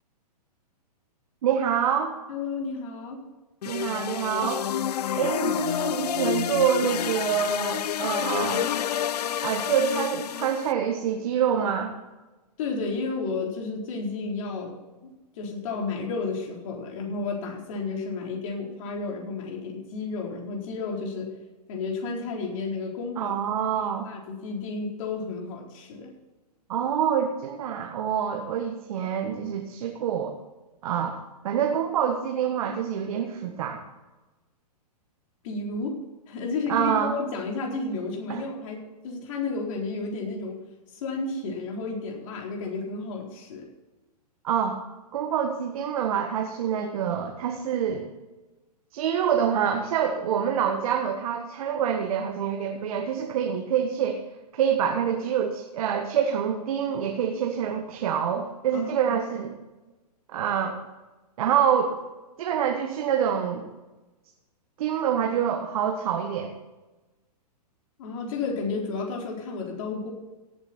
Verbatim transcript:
你好，Hello，你好。你好，你好。诶，你喜欢做那个呃啊做川川菜的一些鸡肉吗？对对，因为我就是最近要就是到买肉的时候了，然后我打算就是买一点五花肉，然后买一点鸡肉，然后鸡肉就是感觉川菜里面那个宫保鸡丁、辣哦子鸡丁都很好吃。哦，真的啊我我以前就是吃过啊、反正宫保鸡丁的话就是有点复杂比如，就是可以跟我啊、讲一下具体流程吗？因为我还就是它那个我感觉有点那种酸甜，然后一点辣，就感觉很好吃。哦，宫保鸡丁的话，它是那个它是鸡肉的话，像我们老家和它餐馆里的好像有点不一样，就是可以你可以切可以把那个鸡肉切呃切成丁，也可以切成条，但是基本上是啊，然后基本上就是那种丁的话就好炒一点。然后这个感觉主要到时候看我的刀工。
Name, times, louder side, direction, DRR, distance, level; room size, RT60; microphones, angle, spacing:
voice 1, 1.4-2.1 3.6-4.7 5.1-8.7 9.4-11.9 23.2-24.1 26.7-30.3 30.8-31.2 31.4-33.8 36.7-37.1 38.3-38.4 44.4-44.8 45.1-48.1 48.9-54.2 54.5-59.5 60.3-60.8 61.4-62.0 62.4-63.6 64.8-66.5, right 8 dB, 60° right, 3 dB, 1.6 m, -26 dB
voice 2, 2.3-3.2 12.6-14.8 15.0-21.3 21.7-23.4 24.0-26.1 35.4-36.0 36.3-40.6 40.9-43.7 58.7-59.2 68.0-70.1, left 3 dB, 50° left, 0 dB, 4.2 m, -32 dB
sound 1, 3.6-10.7, left 10 dB, 70° left, 0.6 m, -29 dB
17.0 x 8.6 x 4.4 m, 1.1 s
hypercardioid pair, 130°, 21 cm